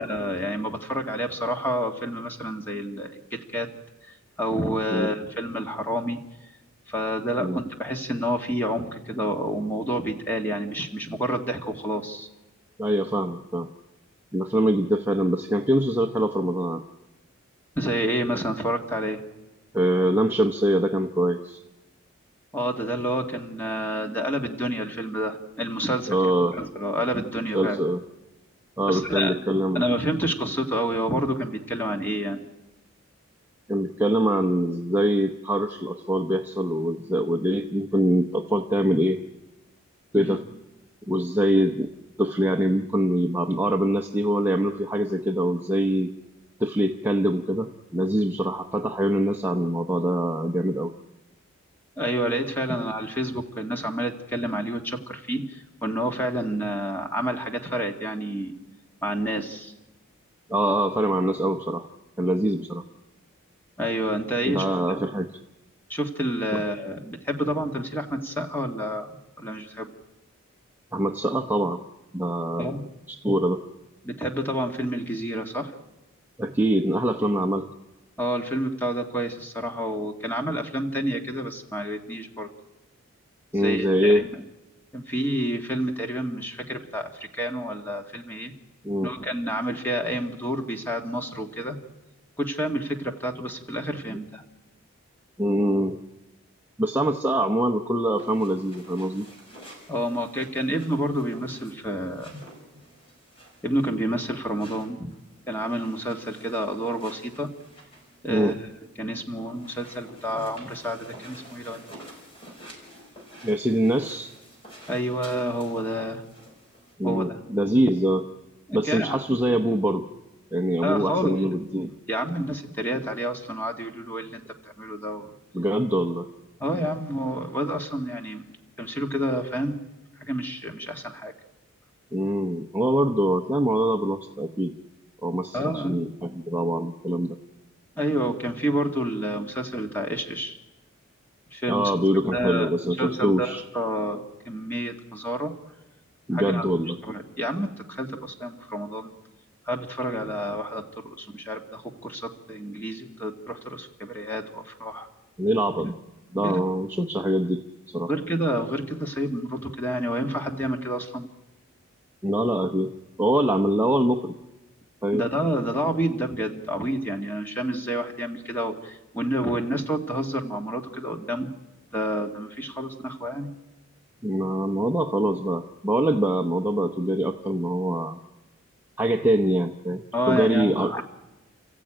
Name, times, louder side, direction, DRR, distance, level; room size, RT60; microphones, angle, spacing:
voice 1, 0.0-3.7 4.0-6.2 6.9-12.3 17.8-19.2 22.5-26.2 26.5-27.8 28.9-29.3 29.8-32.4 40.1-40.4 52.0-58.6 59.0-59.7 63.8-65.0 65.9-69.1 69.4-69.9 72.6-72.9 74.0-75.7 78.2-82.5 83.5-84.3 84.9-88.5 89.0-91.8 92.4-94.4 99.9-102.4 102.7-102.8 103.6-105.1 105.5-107.5 108.2-108.5 109.0-111.8 114.9-116.2 117.0-117.4 118.7-119.2 120.8-121.7 122.1-124.4 124.8-125.3 126.6-128.4 128.8-129.8 130.2-131.3 135.5-136.0 138.0-140.6 141.5-141.9 142.2-145.5 146.3-146.7 147.0-149.1 149.7-155.1 155.8-155.9 156.4-156.6 158.1-161.3 165.1-171.5 171.9-173.5 180.1-181.0, equal, 10° left, 4 dB, 1.7 m, -29 dB
voice 2, 12.8-13.7 14.3-16.8 19.7-21.6 26.1-26.6 27.5-28.0 28.8-29.9 33.7-39.2 40.1-40.4 41.1-41.9 42.2-46.1 46.6-50.9 60.5-61.9 62.2-62.8 64.4-65.3 66.5-66.6 70.9-71.8 72.1-72.7 73.1-73.6 76.4-77.7 83.5-84.3 88.8-89.1 94.1-94.2 95.4-96.0 96.8-99.3 108.3-108.5 113.4-114.3 117.0-118.2 118.7-120.0 120.5-121.9 125.5-126.3 132.1-134.7 135.2-137.4 141.7-143.6 146.3-147.0 155.4-155.9 156.3-158.1 162.2-162.9 163.2-164.4 165.0-165.3 174.2-178.2 179.0-181.0, right 1 dB, 10° right, 3 dB, 0.7 m, -24 dB
sound 1, 98.1-116.9, equal, 25° left, 5.3 m, -49 dB
30.0 x 14.5 x 8.9 m, 1.1 s
head